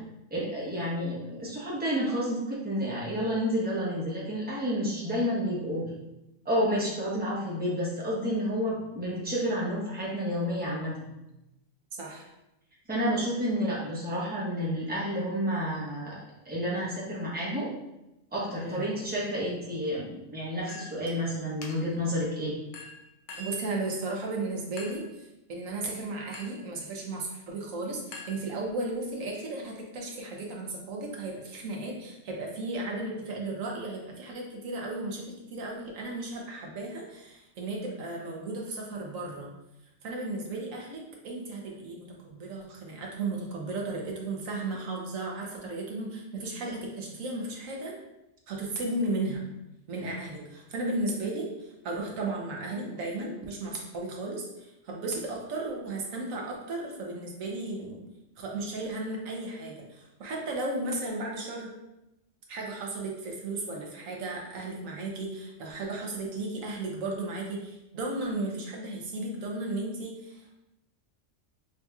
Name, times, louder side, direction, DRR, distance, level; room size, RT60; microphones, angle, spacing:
voice 1, 0.3-5.9 6.4-11.1 12.9-16.2 16.4-17.7 18.3-22.5, equal, 10° right, -6 dB, 0.9 m, -30 dB
voice 2, 18.5-18.9 23.4-39.5 40.0-47.9 48.5-49.4 49.9-58.0 58.4-61.7 62.5-70.5, right 2 dB, 85° right, -1 dB, 1.2 m, -35 dB
Chink clink, 20.7-21.2 21.6-22.1 22.7-23.7 24.8-25.2 26.3-26.7 28.1-28.9, left 3 dB, 70° left, 1.0 m, -45 dB
5.4 x 2.8 x 2.3 m, 0.91 s
omnidirectional pair, 1.3 m